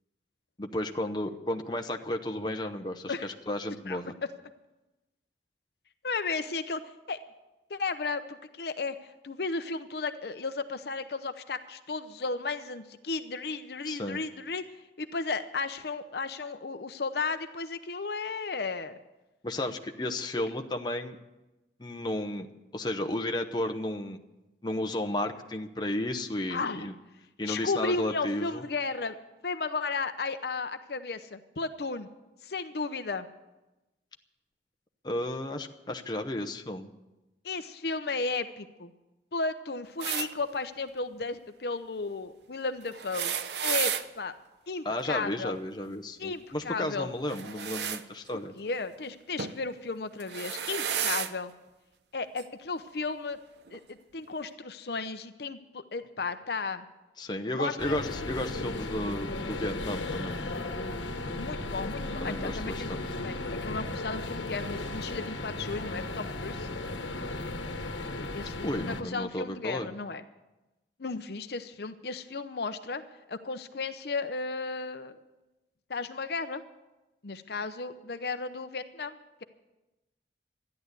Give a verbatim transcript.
Depois, quando, quando começa a correr tudo bem, já não gostas, queres que toda a gente morra. Não é bem assim, aquilo. É, quebra, porque aquilo é. Tu vês o filme todo, eh, eles a passar aqueles obstáculos todos, os alemães, a não sei o quê, dri, dri, Sim. dri, dri, e depois eh, acham, acham o, o soldado, e depois aquilo é. Mas sabes que esse filme também não. Ou seja, o diretor não, não usou marketing para isso e, Ah, e, e não disse nada descobri o melhor filme de relativo. guerra. Vem-me agora à, à- à cabeça. Platoon, sem dúvida. Ah, acho, acho que já vi esse filme. Esse filme é épico. Platoon, foi aí que eu apaixonei pelo, De- pelo Willem Dafoe. Epá, Ah, já vi, já impecável. vi, já vi esse filme. Mas por acaso não me Impecável. lembro, não me lembro muito da história. E é, tens, tens que ver o filme outra vez. Impecável. É, é- aquele filme eh, eh, tem construções e tem. pl- Epá, tá. Sim, eu gosto, eu Mostra gosto, eu gosto de filmes do, do Vietnã também. muito bom, muito bom. Ah, Também então gosto também tens. bastante. Bem, é que eu não aconselhava um filme de guerra, mas Mexida vinte e quatro de Julho, não é? Com Tom Cruise. Esse filme Ui, não é não, não considerado um estou a filme ver de qual guerra, é. não é? Não viste esse filme? Esse filme mostra a consequência. eh, estás numa guerra. Neste caso, da guerra do Vietnã.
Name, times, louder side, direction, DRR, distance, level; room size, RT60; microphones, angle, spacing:
voice 1, 0.6-4.1 13.9-14.2 19.4-21.2 21.8-22.5 22.7-24.2 24.6-26.9 27.4-28.6 35.0-36.9 44.8-48.5 57.2-60.4 62.2-63.0 68.6-69.9, left 1 dB, 25° left, 5 dB, 0.8 m, -33 dB
voice 2, 6.0-6.8 7.1-7.2 7.7-14.7 15.0-19.0 26.5-26.9 27.5-29.2 29.4-32.1 32.4-33.3 37.4-38.9 39.3-43.3 43.6-44.3 44.7-45.6 46.2-47.1 48.6-51.5 52.1-53.4 53.7-56.8 57.5-58.0 61.4-66.7 68.1-70.2 71.0-73.0 73.3-75.2 75.9-76.6 77.2-79.4, left 4 dB, 60° left, 10 dB, 0.7 m, -34 dB
sound 1, 40.0-40.3 42.9-44.1 47.3-48.0 49.4-49.6 50.2-51.3 52.4-52.5 53.7-53.8, right 8 dB, 65° right, 0.7 m, -32 dB
sound 2, 57.8-69.0, left 2 dB, 85° left, 1.2 m, -35 dB
13.5 x 10.5 x 8.1 m, 1.0 s
head